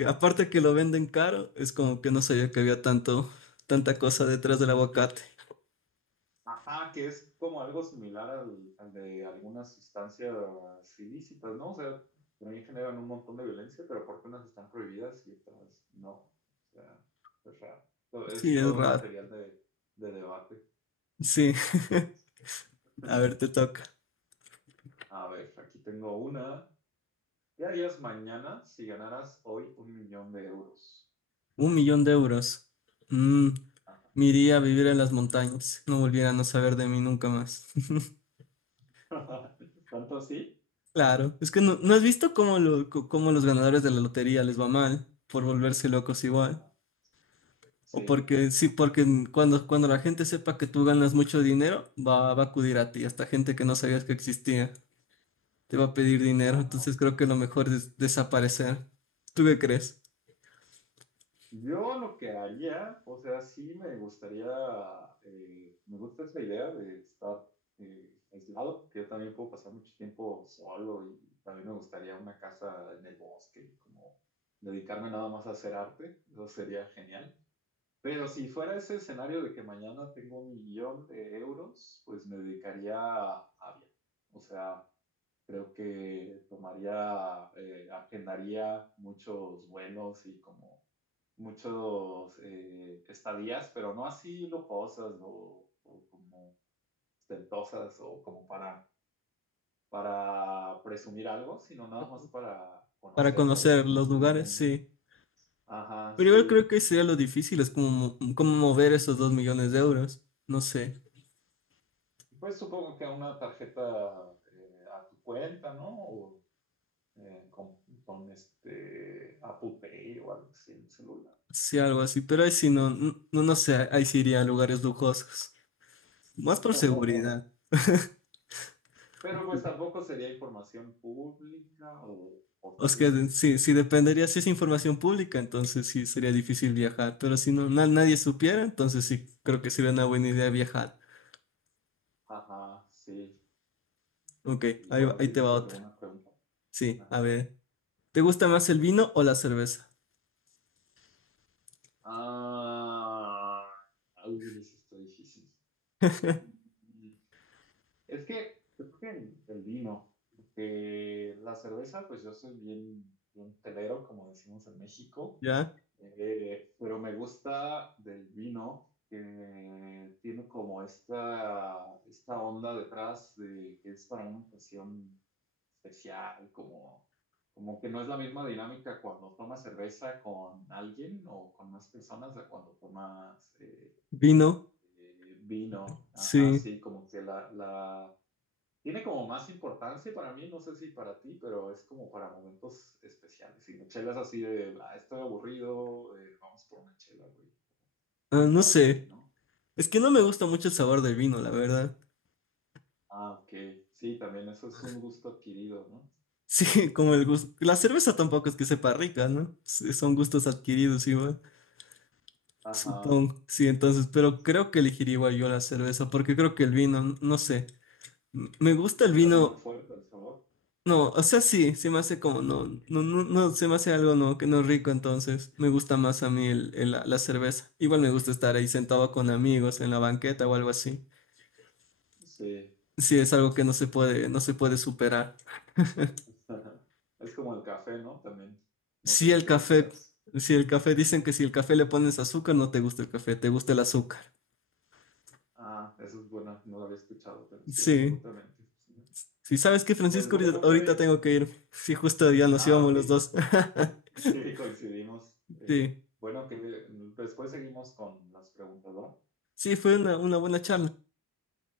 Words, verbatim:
Aparte que lo venden caro, es como que no sabía que había tanto, tanta cosa detrás del aguacate. Ajá, que es como algo similar al, al de algunas sustancias ilícitas, ¿no? O sea, también generan un montón de violencia, pero porque unas están prohibidas y otras no. O sea, es raro. Es Sí, es todo un raro. material de, de debate. Sí. A ver, te toca. A ver, aquí tengo una. ¿Qué harías mañana si ganaras hoy un millón de euros? Un millón de euros. Mm, Ajá. Me iría a vivir en las montañas. No volvieran a saber de mí nunca más. ¿Tanto así? Claro, es que no, ¿no has visto cómo, lo, co- cómo los ganadores de la lotería les va mal por volverse locos igual? O Sí. porque sí, porque cuando, cuando la gente sepa que tú ganas mucho dinero, va, va a acudir a ti, hasta gente que no sabías que existía, te va a pedir dinero, Ajá. entonces creo que lo mejor es desaparecer. ¿Tú qué crees? Yo lo que haría, o sea, sí me gustaría, eh, me gusta esa idea de estar eh, aislado, porque yo también puedo pasar mucho tiempo solo y también me gustaría una casa en el bosque, como dedicarme nada más a hacer arte, eso sería genial. Pero si fuera ese escenario de que mañana tengo un millón de euros, pues me dedicaría a, a viajar. O sea, creo que tomaría, eh, agendaría muchos vuelos y como muchos eh, estadías, pero no así lujosas o, o como ostentosas o como para, para presumir algo, sino nada más para Para conocerlos conocer los y lugares, como, sí. ajá, Pero igual creo sí, que sería lo difícil, es como, mo- como mover esos dos millones de euros, no sé. pues supongo que una tarjeta eh, a tu cuenta, ¿no? O eh, con, con este Apple Pay o algo así en el celular. Sí, algo así, pero ahí sí no, no, no no sé, ahí sí iría a lugares lujosos, más por seguridad. Pero pues tampoco sería información pública o, o O tal sea, de- vez. sí, sí dependería si es información pública, entonces sí sería difícil viajar, pero si no na- nadie supiera, entonces sí, creo que sería una buena idea viajar. Ajá, sí. Ok, ¿Y ahí, va- ahí te va tienes otra. alguna pregunta? Sí, a Ajá. ver, ¿te gusta más el vino o la cerveza? Ah, uy, eso está difícil. Mm, Es que creo que el, el vino, porque la cerveza, pues yo soy bien, bien telero, como decimos en México, ¿Ya? eh, pero me gusta del vino que tiene como esta, esta onda detrás de que es para una ocasión especial, como, como que no es la misma dinámica cuando tomas cerveza con alguien o con más personas a cuando tomas eh, Vino, eh, vino. Ajá, sí. sí, como que la, la, tiene como más importancia para mí, no sé si para ti, pero es como para momentos especiales. Y la chela es así de, ah, estoy aburrido, eh, vamos por una chela, güey. Ah, no Cosas así, sé, ¿no? es que no me gusta mucho el sabor del vino, la verdad. Ah, ok. Sí, también eso es un gusto adquirido, ¿no? Sí, como el gusto. La cerveza tampoco es que sepa rica, ¿no? Sí, son gustos adquiridos igual. Ajá. Supongo, sí, entonces, pero creo que elegiría igual yo la cerveza, porque creo que el vino, n- no sé, m- me gusta el Se te hace muy vino, fuerte el sabor. no, o sea, sí, se me hace como, no, no, no, no, se me hace algo, no, que no es rico, entonces, me gusta más a mí el, el- la, la cerveza. Igual me gusta estar ahí sentado con amigos en la banqueta o algo así. Sí. Sí, es algo que no se puede, no se puede superar. Es como el café, ¿no? También. No Sí, sé el qué café, ubicas. sí, el café, dicen que si el café le pones azúcar, no te gusta el café, te gusta el azúcar. Ah, eso es bueno, no lo había escuchado, pero sí, Sí. absolutamente. Sí, ¿sabes qué, Pues Francisco? Ahorita bueno, ahorita Freddy. tengo que ir. Sí, justo ya nos Ah, íbamos ok. los dos. Sí, coincidimos. Eh, Sí, bueno, que después seguimos con las preguntas, ¿no? sí, fue una, una buena charla.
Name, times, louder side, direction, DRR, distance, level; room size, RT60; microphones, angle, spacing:
voice 1, 0.0-3.3 3.7-5.3 18.4-19.0 21.2-22.0 22.5-22.6 23.1-23.9 31.6-32.6 33.1-33.6 34.2-38.1 40.9-45.0 45.3-46.6 48.1-54.7 55.7-58.8 59.4-59.9 103.2-104.8 106.2-110.1 110.5-110.9 121.5-125.5 126.4-127.4 127.7-128.1 128.5-128.7 132.8-140.9 144.4-145.6 146.7-147.4 148.1-149.8 156.0-156.4 165.4-165.7 184.2-184.6 186.2-186.6 198.3-199.0 199.8-201.9 206.5-211.4 212.7-217.6 218.3-219.5 220.9-231.0 233.0-236.1 239.1-239.9 240.3-244.2 247.8-248.2 249.5-253.9 254.2-254.3 255.7-255.9 259.6-260.9, left 6 dB, 35° left, 14 dB, 0.5 m, -25 dB
voice 2, 6.5-12.0 12.4-15.7 15.9-16.3 16.7-17.0 17.4-17.8 18.1-19.5 20.0-20.6 23.0-23.3 25.1-26.7 27.6-31.0 33.9-34.0 39.1-39.5 39.9-40.5 47.9-48.1 56.4-57.2 61.5-67.4 67.8-71.2 71.5-74.1 74.6-77.3 78.0-83.8 84.3-84.8 85.5-90.8 91.4-96.5 97.3-98.8 99.9-104.6 105.7-106.5 112.3-116.4 117.2-121.3 122.8-122.9 126.5-127.3 129.2-133.5 142.3-143.3 144.8-146.2 147.0-147.1 152.0-153.8 154.2-155.5 156.4-156.5 156.8-157.1 158.1-158.5 158.8-160.0 160.6-165.3 166.0-168.8 169.1-175.1 175.8-177.0 177.6-183.9 185.0-188.1 188.8-197.5 198.6-199.2 203.1-206.1 212.6-213.1 219.2-220.4 232.2-232.7 234.1-234.2 236.5-236.8 237.2-238.5 239.0-239.9 245.6-248.5 248.9-249.1 250.1-251.0 252.6-253.1 254.3-255.3 255.5-255.8 256.2-259.1, right 1 dB, 10° right, -2 dB, 2.7 m, -41 dB
8.7 x 4.1 x 3.9 m, 0.34 s
wide cardioid pair, 95°, 38 cm